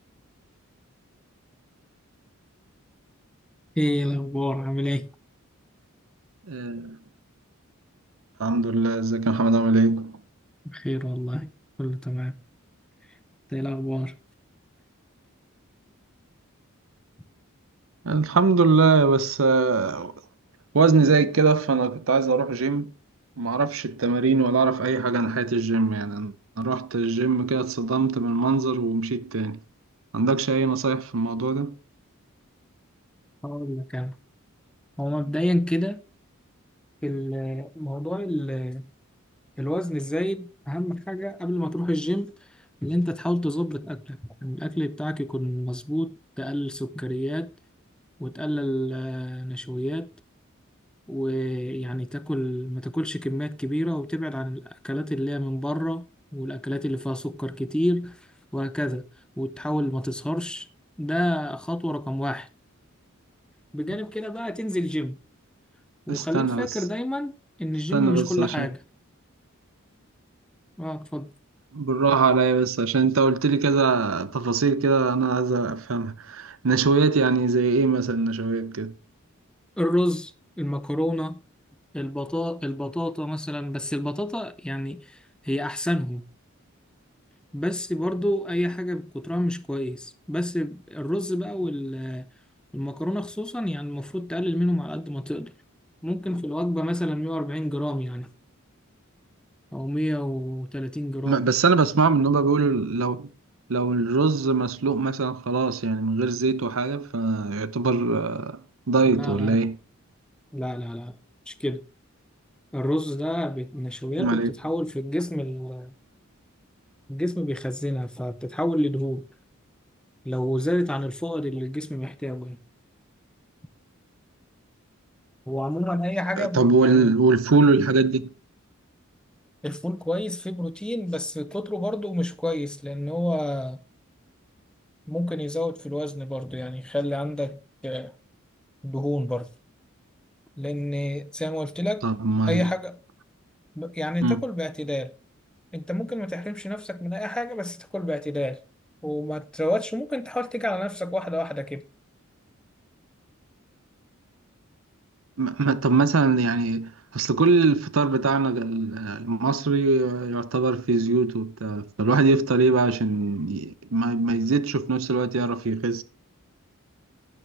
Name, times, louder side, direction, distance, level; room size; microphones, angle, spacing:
voice 1, 3.8-5.1 10.6-11.5 11.8-12.4 13.5-14.1 33.4-34.1 35.0-36.0 37.0-38.9 39.6-42.3 42.8-47.5 48.2-50.1 51.1-56.1 56.3-58.2 58.5-59.1 59.4-60.7 61.0-62.5 63.7-65.2 66.1-67.3 67.6-68.8 70.8-71.3 79.8-80.3 80.6-81.4 81.9-85.0 85.4-86.2 87.5-92.3 92.7-95.5 96.0-98.3 99.7-101.4 109.1-109.6 110.5-111.1 111.5-111.8 112.7-115.9 117.1-119.2 120.3-122.6 125.5-127.1 129.6-133.8 135.1-138.1 138.8-139.5 140.6-142.0 142.5-143.0 143.8-145.1 145.7-148.6 149.0-151.8, left 1 dB, 5° left, 0.5 m, -28 dB
voice 2, 6.5-7.0 8.4-10.2 18.0-20.1 20.7-22.9 23.4-29.6 30.1-31.7 66.1-66.7 67.9-68.7 71.7-78.9 101.2-103.3 103.7-108.6 108.9-109.8 114.2-114.5 126.4-128.3 142.0-142.7 144.2-144.4 155.4-166.0, right 4 dB, 70° right, 0.7 m, -22 dB
11.0 x 9.0 x 3.3 m
head